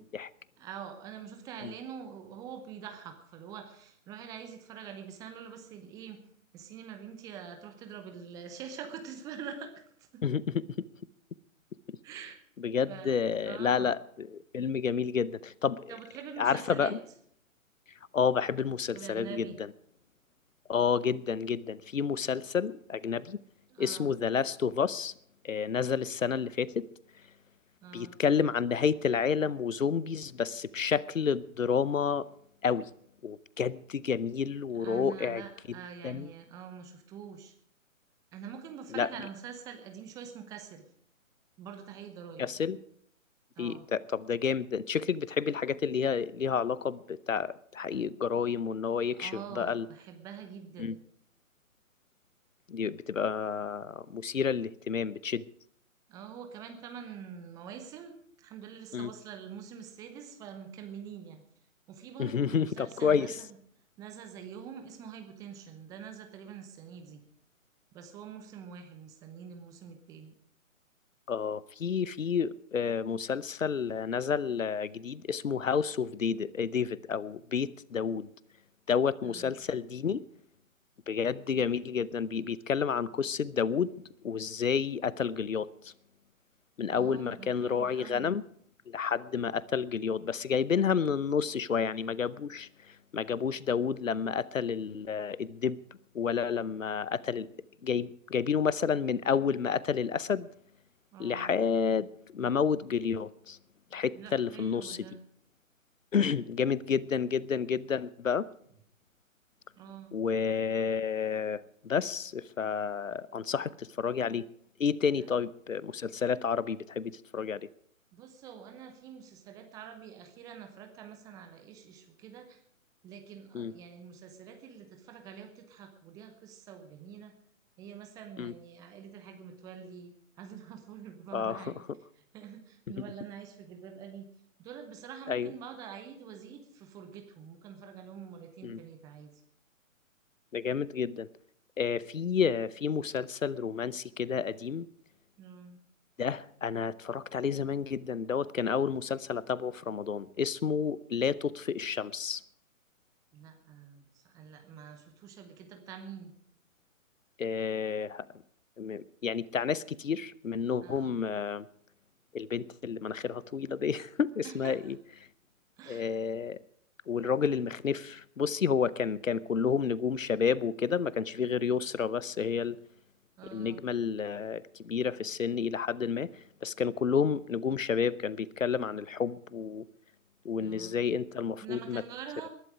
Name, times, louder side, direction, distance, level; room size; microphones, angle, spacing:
voice 1, 0.6-6.2 6.5-10.2 12.0-12.4 12.9-13.9 15.9-17.0 18.9-19.6 23.7-24.1 27.8-28.2 34.7-37.5 38.3-40.9 41.6-42.6 43.6-43.9 49.1-51.0 56.1-61.5 61.9-63.6 64.0-67.2 67.9-70.3 79.2-79.6 86.9-88.3 101.1-101.5 104.2-105.2 109.7-110.2 115.2-115.3 118.1-122.6 123.0-127.3 127.8-131.8 132.2-134.3 134.6-139.3 145.4-145.8 153.3-156.3 160.8-161.2 164.4-164.9 165.8-166.1 173.4-173.9 180.6-181.1 181.6-182.5, right 7 dB, 10° right, 0.8 m, -46 dB
voice 2, 10.2-10.6 12.6-14.3 14.5-15.9 16.4-17.0 18.1-19.7 20.7-23.4 23.8-25.1 25.4-26.9 27.9-32.3 32.6-32.9 33.2-35.4 36.0-36.3 38.9-39.1 42.4-42.8 43.6-49.9 50.8-50.9 52.7-55.4 58.9-59.1 62.2-63.4 71.3-78.3 78.9-80.2 81.1-83.9 84.2-85.9 86.8-88.4 88.9-92.7 93.1-95.8 96.1-97.5 97.8-100.5 101.2-102.1 102.3-103.6 103.9-105.0 106.1-108.5 110.1-114.4 114.8-117.6 123.5-123.7 128.4-128.5 131.3-131.7 135.3-135.5 138.6-138.8 140.5-141.3 141.8-144.9 146.2-152.4 157.4-158.2 158.8-161.7 162.3-165.0 165.9-166.6 167.1-172.8 173.5-176.3 176.6-179.8 180.4-182.0, left 6 dB, 70° left, 0.8 m, -30 dB
20.5 x 11.5 x 4.8 m
figure-of-eight pair, 135°, 41 cm